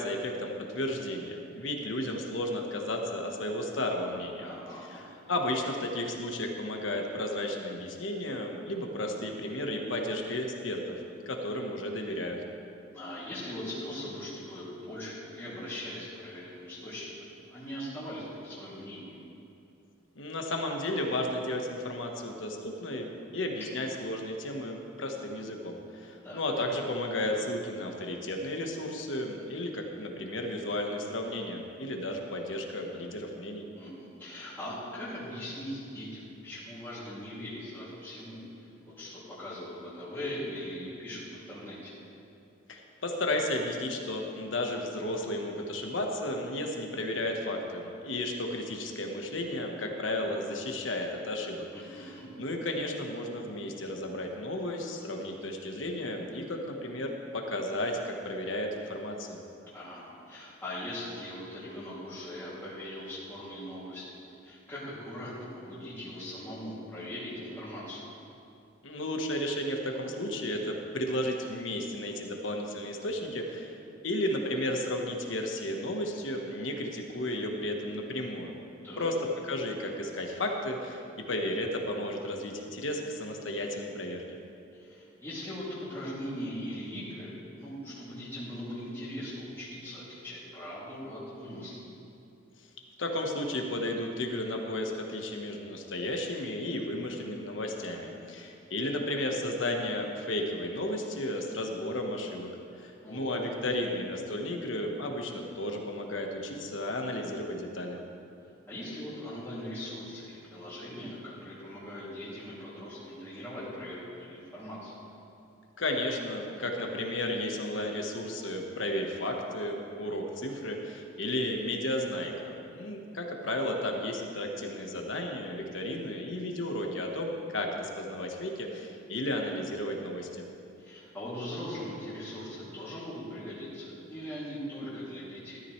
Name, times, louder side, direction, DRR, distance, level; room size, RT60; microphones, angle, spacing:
voice 1, 0.0-4.5 4.9-12.4 20.1-23.1 23.3-33.6 42.7-59.4 68.8-73.7 74.0-78.6 79.0-79.1 79.4-81.0 81.3-84.2 93.0-102.5 102.8-108.0 115.8-130.4, left 1 dB, 70° left, 2 dB, 1.3 m, -33 dB
voice 2, 4.4-5.0 12.9-17.1 17.5-19.2 26.2-26.5 33.7-38.4 38.8-42.0 51.7-52.3 59.7-68.1 78.8-79.2 84.7-85.6 85.9-91.8 103.0-103.3 108.7-115.0 130.8-135.6, left 1 dB, 10° left, -12 dB, 2.6 m, -40 dB
13.5 x 13.0 x 3.2 m, 2.7 s
head